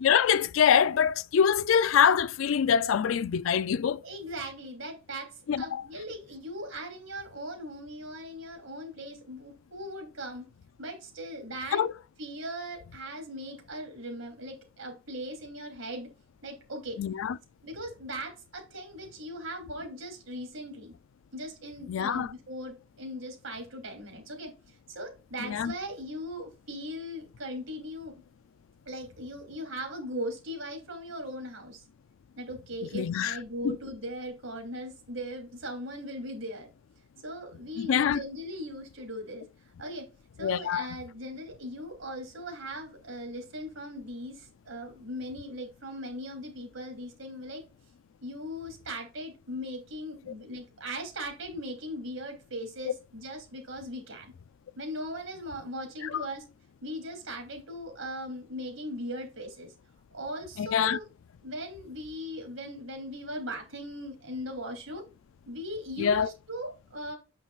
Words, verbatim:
You don't get scared, but you will still have that feeling that somebody is behind you. Exactly. That that's Yeah. the like you are in your own home, you are in your own place. Who who would come? But still, that fear has make a remember like a place in your head that okay, Yeah. because that's a thing which you have bought just recently, just in Yeah. uh, before in just five to ten minutes. Okay, so that's Yeah. why you feel continue like you you have a ghosty vibe from your own house, that okay, if I go to their corners there someone will be there. So we Yeah. generally used to do this. Okay, so Yeah. uh, generally you also have uh, listened from these uh, many like from many of the people these things like you started making like I started making weird faces just because we can, when no one is mo- watching to us, we just started to um, making weird faces also. Yeah. When we when when we were bathing in the washroom, we Yeah. used to uh,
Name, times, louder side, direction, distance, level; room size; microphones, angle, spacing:
voice 1, 0.0-4.0 5.5-5.9 11.7-11.9 17.0-17.4 21.9-22.3 25.4-25.7 32.9-33.3 33.6-33.8 37.8-38.2 40.4-40.9 52.8-52.9 56.0-56.3 60.6-61.0 66.0-66.3, left 8 dB, 80° left, 0.4 m, -25 dB
voice 2, 4.0-10.5 10.8-11.8 12.2-16.1 16.4-17.0 17.6-20.9 21.3-28.1 28.8-31.8 32.4-36.7 37.2-39.4 39.8-40.1 40.4-47.6 48.2-54.3 54.8-56.4 56.8-59.7 60.1-61.1 61.4-65.0 65.5-67.1, equal, 85° right, 3.1 m, -39 dB
8.9 x 5.9 x 2.4 m
head